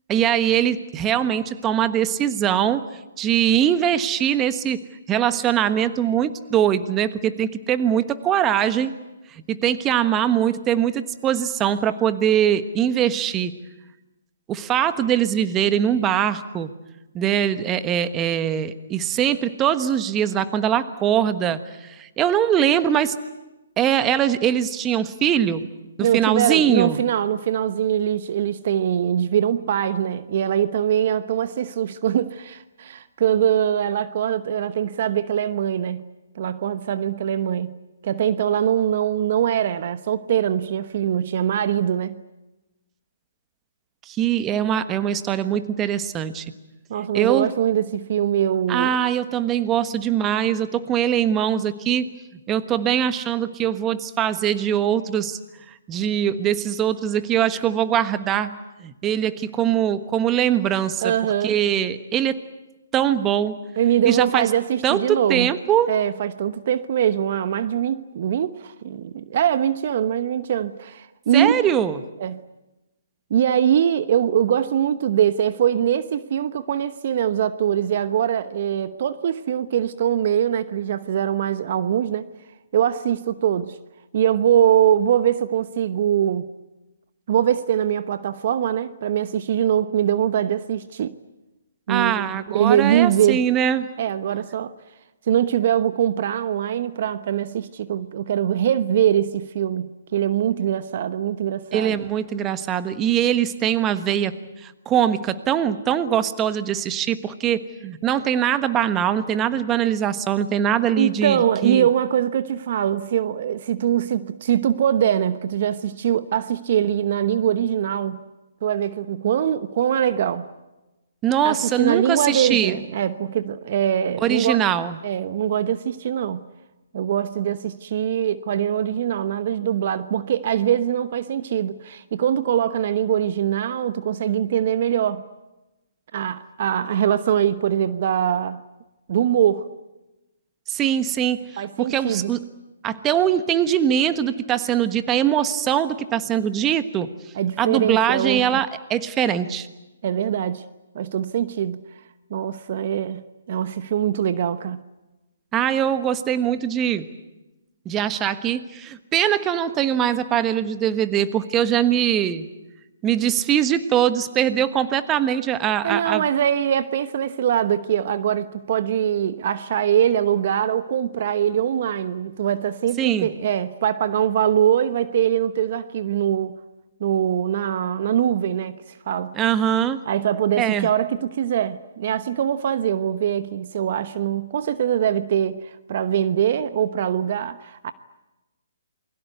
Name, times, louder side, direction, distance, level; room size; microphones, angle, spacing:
voice 1, 0.1-2.8 3.2-4.8 5.1-8.9 9.5-13.5 14.5-16.7 17.1-23.1 23.8-25.6 26.1-27.0 44.1-46.4 47.1-47.5 48.7-52.1 52.5-55.4 55.9-58.5 58.8-61.1 61.4-62.4 62.9-63.6 64.0-64.5 64.8-65.9 71.3-72.0 91.9-93.9 101.7-104.3 104.6-111.9 121.2-122.8 124.2-125.0 140.7-142.4 142.8-147.1 147.6-149.7 155.5-157.0 157.8-162.5 163.0-166.2 173.0-173.3 179.3-180.0 180.6-180.9, right 10 dB, 20° right, 1.4 m, -22 dB
voice 2, 26.0-36.0 36.3-37.7 38.0-42.1 46.9-48.9 61.0-61.6 63.8-65.5 65.9-71.7 72.2-72.4 73.3-82.3 82.7-83.8 84.1-86.5 87.3-91.1 91.9-93.4 94.0-94.7 95.3-102.0 110.9-118.2 118.6-120.4 121.4-124.6 125.0-126.4 126.9-135.2 136.1-138.6 139.1-139.7 141.6-142.3 147.4-148.6 150.0-150.6 150.9-151.8 152.3-153.2 153.5-154.8 165.8-176.6 177.0-179.3 180.1-187.9, right 9 dB, 50° right, 1.0 m, -22 dB
28.5 x 22.0 x 8.2 m
hypercardioid pair, 140°, 0 cm